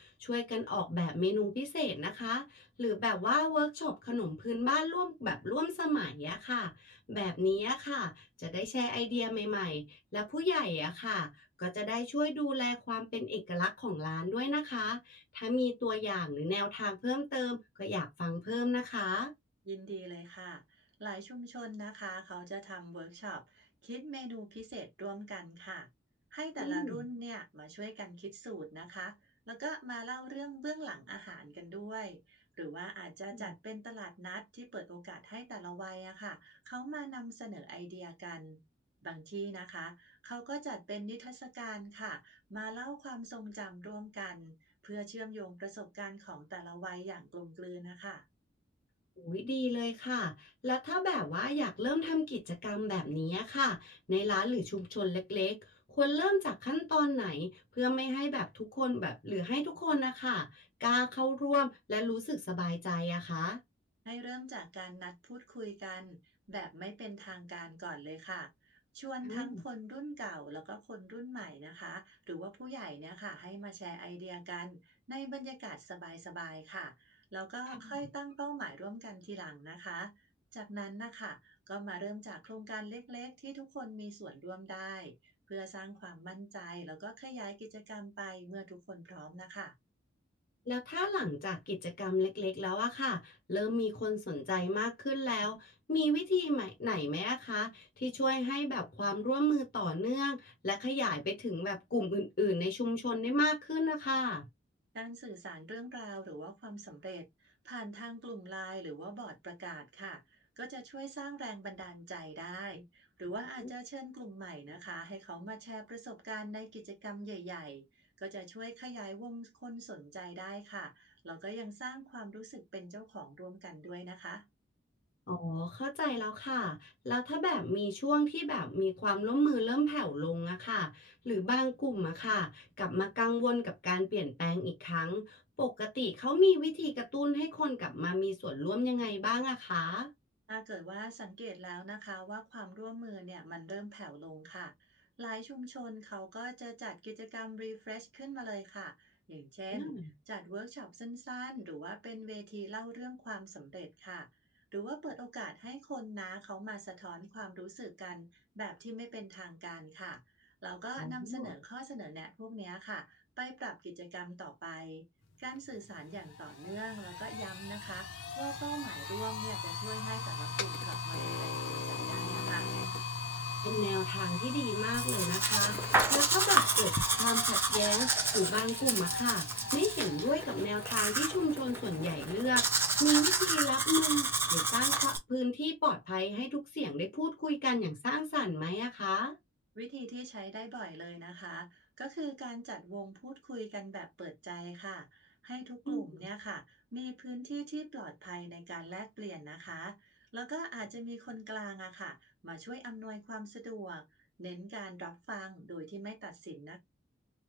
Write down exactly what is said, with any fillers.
ช่วยกันออกแบบเมนูพิเศษนะคะหรือแบบว่าเวิร์กช็อปขนมพื้นบ้านร่วมแบบร่วมสมัยอะค่ะแบบนี้อะค่ะจะได้แชร์ไอเดียใหม่ๆและผู้ใหญ่อะค่ะก็จะได้ช่วยดูแลความเป็นเอกลักษณ์ของร้านด้วยนะคะถ้ามีตัวอย่างหรือแนวทางเพิ่มเติมก็อยากฟังเพิ่มนะคะยินดีเลยค่ะหลายชุมชนนะคะเขาจะทำเวิร์กช็อปคิดเมนูพิเศษร่วมกันค่ะให้แต่อืละมรุ่นเนี่ยมาช่วยกันคิดสูตรนะคะแล้วก็มาเล่าเรื่องเบื้องหลังอาหารกันด้วยหรือว่าอาจจะจัดเป็นตลาดนัดที่เปิดโอกาสให้แต่ละวัยอะค่ะเขามานำเสนอไอเดียกันบางที่นะคะเขาก็จัดเป็นนิทรรศการค่ะมาเล่าความทรงจำร่วมกันเพื่อเชื่อมโยงประสบการณ์ของแต่ละวัยอย่างกลมกลืนนะคะ อุ๊ยดีเลยค่ะแล้วถ้าแบบว่าอยากเริ่มทำกิจกรรมแบบนี้อะค่ะในร้านหรือชุมชนเล็กๆควรเริ่มจากขั้นตอนไหนเพื่อไม่ให้แบบทุกคนแบบหรือให้ทุกคนนะคะกล้าเข้าร่วมและรู้สึกสบายใจอะคะให้เริ่มจากการนัดพูดคุยกันแบบไม่เป็นทางการก่อนเลยค่ะชวนทั้งคอืมนรุ่นเก่าแล้วก็คนรุ่นใหม่นะคะหรือว่าผู้ใหญ่เนี่ยค่ะให้มาแชร์ไอเดียกันในบรรยากาศสบายๆค่ะแล้วก็ค่อยค่ะ ตั้งเป้าหมายร่วมกันทีหลังนะคะจากนั้นนะคะก็มาเริ่มจากโครงการเล็กๆที่ทุกคนมีส่วนร่วมได้เพื่อสร้างความมั่นใจแล้วก็ขยายกิจกรรมไปเมื่อทุกคนพร้อมนะคะ แล้วถ้าหลังจากกิจกรรมเล็กๆแล้วอะค่ะเริ่มมีคนสนใจมากขึ้นแล้วมีวิธีใหม่ไหนไหมอะคะที่ช่วยให้แบบความร่วมมือต่อเนื่องและขยายไปถึงแบบกลุ่มอื่นๆในชุมชนได้มากขึ้นนะคะการสื่อสารเรื่องราวหรือว่าความสำเร็จผ่านทางกลุ่มไลน์หรือว่าบอร์ดประกาศค่ะก็จะช่วยสร้างแรงบันดาลใจได้หรือว่าอาจจะเชิญกลุ่มใหม่นะคะให้เขามาแชร์ประสบการณ์ในกิจกรรมใหญ่ๆก็จะช่วยขยายวงคนสนใจได้ค่ะแล้วก็ยังสร้างความรู้สึกเป็นเจ้าของร่วมกันด้วยนะคะ อ๋อเข้าใจแล้วค่ะแล้วถ้าแบบมีช่วงที่แบบมีความร่วมมือเริ่มแผ่วลงอะค่ะหรือบางกลุ่มอะค่ะกลับมากังวลกับการเปลี่ยนแปลงอีกครั้งปกติเขามีวิธีกระตุ้นให้คนกลับมามีส่วนร่วมยังไงบ้างอะคะถ้าเกิดว่าสังเกตแล้วนะคะว่าความร่วมมือเนี่ยมันเริ่มแผ่วลงค่ะหลายชุมชนเขาก็จะจัดกิจกรรม รีเฟรช ขึ้นมาเลยค่ะอย่างเช่นอืมจัดเวิร์กช็อปสั้นๆหรือว่าเป็นเวทีเล่าเรื่องความสำเร็จค่ะหรือว่าเปิดโอกาสให้คนนะเขามาสะท้อนความรู้สึกกันแบบที่ไม่เป็นทางการค่ะเราก็อ๋นำเสนออ ข้อเสนอแนะพวกเนี้ยค่ะไปปรับกิจกรรมต่อไปการสื่อสารอย่างต่อเนื่องแล้วก็ย้ำนะคะ ว่าเป้าหมายร่วมเนี่ยจะช่วยให้แต่ละกลุ่มกลับมามีแรงจูงใจได้นะคะ เป็นแนวทางที่ดีมากเลยนะคะแล้วถ้าแบบเกิดความขัดแย้งหรือบางกลุ่มอะค่ะไม่เห็นด้วยกับแนวทางที่ชุมชนส่วนใหญ่เลือกมีวิธีรับมือหรือสร้างพื้นที่ปลอดภัยให้ทุกเสียงได้พูดคุยกันอย่างสร้างสรรค์ไหมอะคะวิธีที่ใช้ได้บ่อยเลยนะคะก็คือการจัดวงพูดคุยกันแบบเปิดใจค่ะให้ทุกกลุ่มอืมเนี่ยค่ะมีพื้นที่ที่ปลอดภัยในการแลกเปลี่ยนนะคะแล้วก็อาจจะมีคนกลางอะค่ะมาช่วยอำนวยความสะดวกเน้นการรับฟังโดยที่ไม่ตัดสินนะ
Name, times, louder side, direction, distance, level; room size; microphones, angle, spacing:
voice 1, 0.0-11.3 11.6-19.3 26.6-26.9 33.3-33.5 49.2-55.6 56.0-63.6 69.2-69.6 77.7-77.9 90.7-104.4 125.3-140.1 149.7-150.1 161.0-161.5 173.6-189.3 195.9-196.0, left 2 dB, 50° left, 0.8 m, -33 dB
voice 2, 19.7-25.9 26.3-29.1 29.5-38.6 39.0-44.5 44.8-48.2 64.0-66.2 66.5-80.1 80.5-85.1 85.5-89.7 104.9-110.2 110.6-117.8 118.2-124.4 140.5-149.9 150.3-154.3 154.7-158.3 158.5-165.0 165.4-168.1 168.4-172.7 189.7-204.0 204.4-206.8, right 2 dB, 65° right, 1.0 m, -43 dB
sound 1, 165.6-165.7 166.0-185.0, left 4 dB, 85° left, 0.6 m, -39 dB
Domestic sounds home sounds, 174.9-185.2, right 3 dB, 15° right, 0.5 m, -31 dB
3.1 x 2.3 x 3.1 m
head